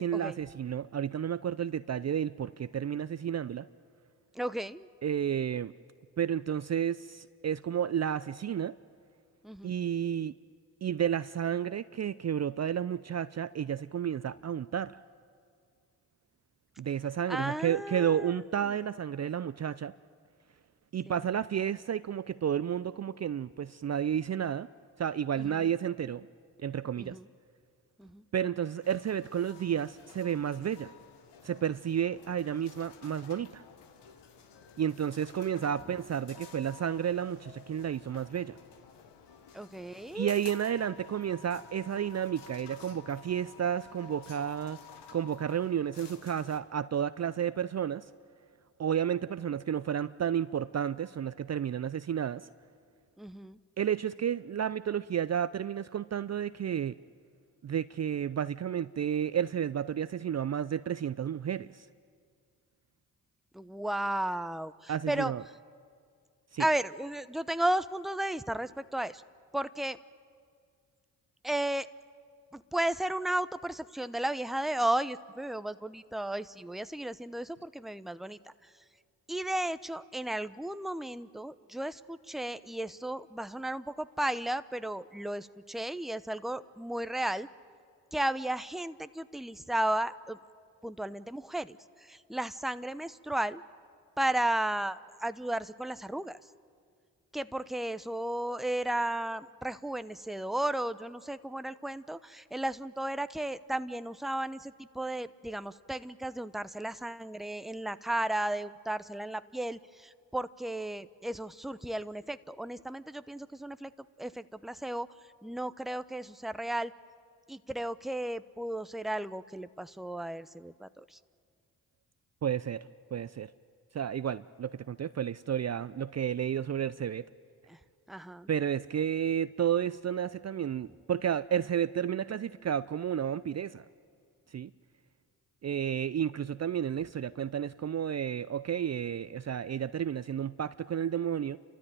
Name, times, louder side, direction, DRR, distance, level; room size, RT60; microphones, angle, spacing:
voice 1, 0.0-3.7 5.0-5.7 6.2-8.8 9.6-10.3 10.8-15.0 16.8-19.9 20.9-24.7 25.0-26.3 26.6-27.2 28.3-30.9 31.4-33.6 34.8-38.6 40.1-44.8 45.1-48.1 48.8-52.5 53.8-56.9 57.6-61.9 64.9-65.4 66.5-66.7 122.4-123.5 123.9-127.2 128.5-133.8 134.5-134.7 135.6-141.6, right 9 dB, 40° right, 15 dB, 0.5 m, -31 dB
voice 2, 4.3-4.9 9.4-9.7 17.3-18.8 21.1-21.2 25.4-25.7 27.0-27.3 28.0-28.2 39.5-40.3 53.2-53.6 63.5-65.3 66.6-69.2 69.5-70.0 71.4-71.9 72.5-78.7 79.3-87.5 88.1-90.4 90.8-93.6 94.2-96.4 97.3-113.9 114.2-115.1 115.4-116.9 117.5-121.2 127.7-127.8 128.1-128.5, right 1 dB, ahead, 13 dB, 0.8 m, -34 dB
sound 1, 28.8-46.6, left 7 dB, 75° left, 1.5 m, -53 dB
29.5 x 13.5 x 9.1 m, 2.2 s
hypercardioid pair, 40°, 42 cm